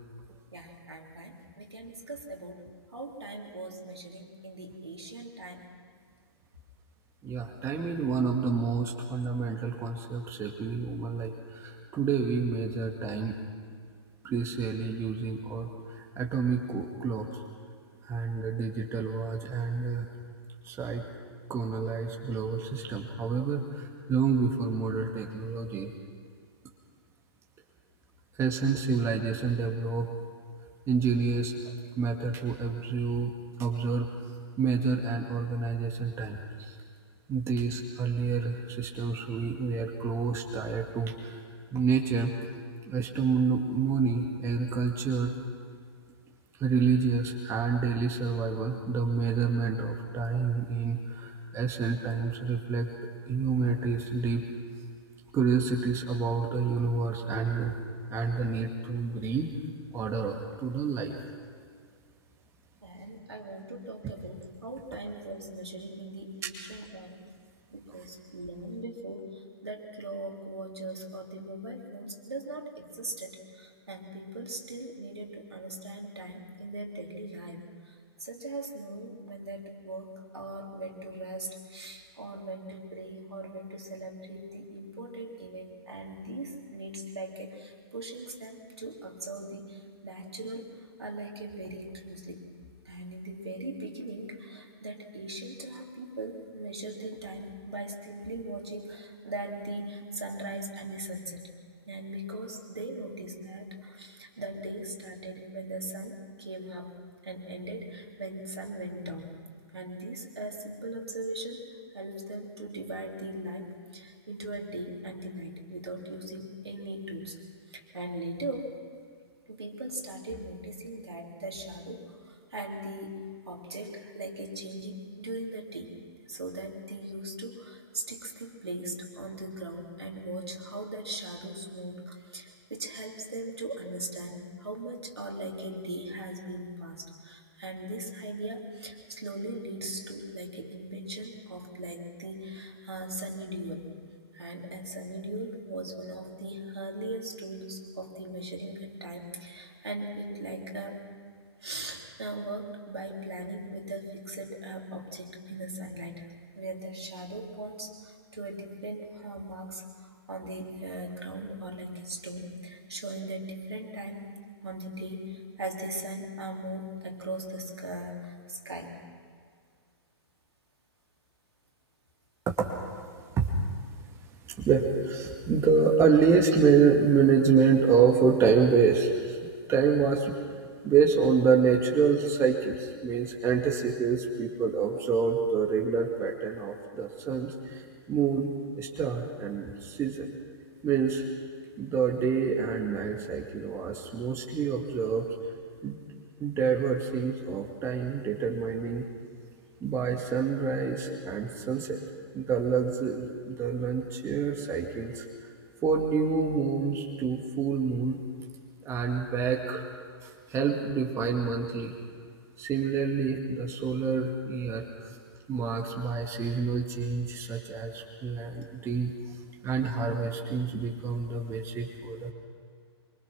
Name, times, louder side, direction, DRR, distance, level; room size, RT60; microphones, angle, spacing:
voice 1, 0.5-2.7 2.9-5.6 62.8-67.2 67.7-77.6 78.2-90.7 91.0-92.4 92.9-101.5 101.9-106.9 107.2-109.4 109.7-111.6 111.9-117.4 117.7-118.7 119.5-122.0 122.3-125.9 126.3-143.8 144.3-151.0 151.6-156.3 156.6-159.8 160.3-164.2 164.6-168.9, right 1 dB, 80° right, 0 dB, 3.6 m, -39 dB
voice 2, 7.2-13.4 14.2-15.7 16.0-17.3 18.0-20.1 20.6-21.0 21.5-25.9 28.4-30.1 30.9-31.5 32.0-33.3 33.6-34.1 34.6-36.4 36.7-36.8 37.3-41.4 41.7-42.3 42.9-45.3 46.6-52.9 53.3-54.4 55.3-57.8 58.1-59.5 59.9-61.2 172.5-172.7 173.4-173.5 174.5-179.4 179.7-180.3 180.8-188.5 188.8-190.3 190.8-191.2 191.8-195.3 195.8-196.0 196.4-199.1 199.8-202.0 202.3-205.3 205.8-208.2 208.8-209.8 210.2-211.9 212.6-214.9 215.5-219.1 219.6-222.3, right 5 dB, 20° right, 1 dB, 2.2 m, -27 dB
26.0 x 24.0 x 6.1 m, 2.1 s
figure-of-eight pair, 110°, 14 cm